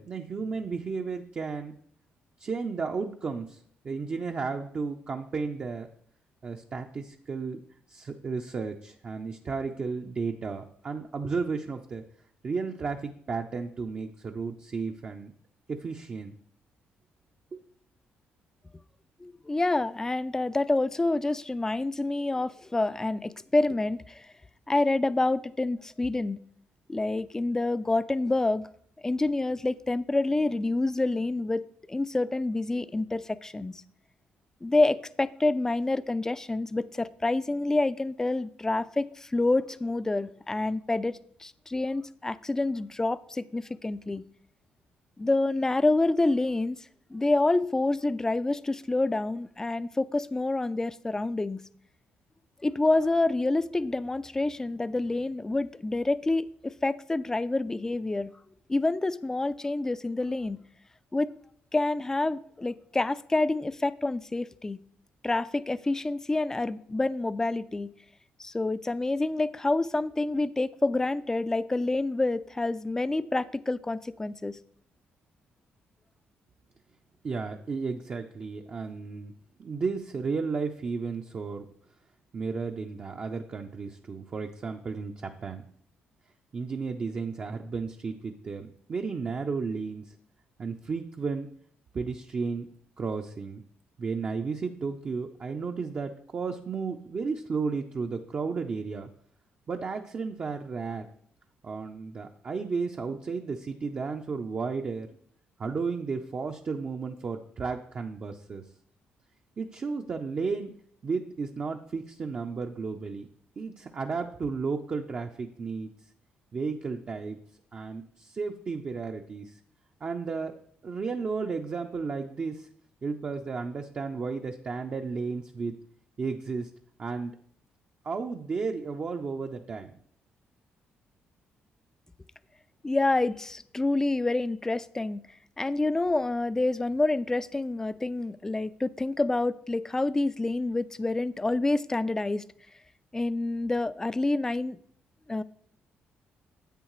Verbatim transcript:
the human behavior can change the outcomes. The engineer have to combine the uh, statistical s- research and historical data and observation of the real traffic pattern to make the road safe and efficient. Yeah, and uh, that also just reminds me of uh, an experiment. I read about it in Sweden. Like in the Gothenburg, engineers like temporarily reduced the lane width in certain busy intersections. They expected minor congestions, but surprisingly, I can tell traffic flowed smoother and pedestrians' accidents dropped significantly. The narrower the lanes, they all force the drivers to slow down and focus more on their surroundings. It was a realistic demonstration that the lane would directly affect the driver behavior. Even the small changes in the lane which can have like cascading effect on safety, traffic efficiency and urban mobility. So it's amazing like how something we take for granted like a lane width has many practical consequences. Yeah, e- exactly. And these real life events are mirrored in the other countries too. For example, in Japan, engineer designs a urban street with uh, very narrow lanes and frequent pedestrian crossing. When I visit Tokyo, I noticed that cars move very slowly through the crowded area, but accidents were rare. On the highways outside the city, lanes were wider, allowing their faster movement for truck and buses. It shows that lane width is not fixed number globally. It's adapt to local traffic needs, vehicle types, and safety priorities. And the real world example like this help us to understand why the standard lanes width exist and how they evolve over the time. Yeah, it's truly very interesting. And you know, uh, there's one more interesting uh, thing like to think about like how these lane widths weren't always standardized in the early nine. Uh,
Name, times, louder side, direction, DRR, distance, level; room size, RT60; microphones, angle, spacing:
voice 1, 0.0-1.7 2.4-5.9 6.4-7.6 7.9-12.1 12.4-15.3 15.7-16.3 17.5-17.6 77.2-79.3 79.6-81.7 82.3-85.6 86.5-90.2 90.6-91.5 91.9-92.7 93.0-93.6 94.0-99.1 99.7-101.1 101.6-105.1 105.6-108.6 109.6-110.8 111.0-113.3 113.6-115.9 116.5-117.4 117.7-119.6 120.0-120.6 120.8-122.7 123.0-125.8 126.2-126.7 127.0-127.4 128.0-129.9, right 4 dB, 40° right, 3 dB, 0.5 m, -33 dB
voice 2, 19.2-24.3 24.7-26.4 26.9-28.7 29.0-31.6 31.9-33.8 34.6-44.2 45.2-46.8 47.1-51.6 52.6-58.3 58.7-60.6 61.1-61.3 61.7-64.8 65.2-67.9 68.4-74.6 132.8-135.2 135.6-142.4 143.1-144.8 145.3-145.4, left 2 dB, 15° left, 16 dB, 0.3 m, -27 dB
10.0 x 8.0 x 3.1 m, 0.62 s
cardioid pair, 105°, 4 cm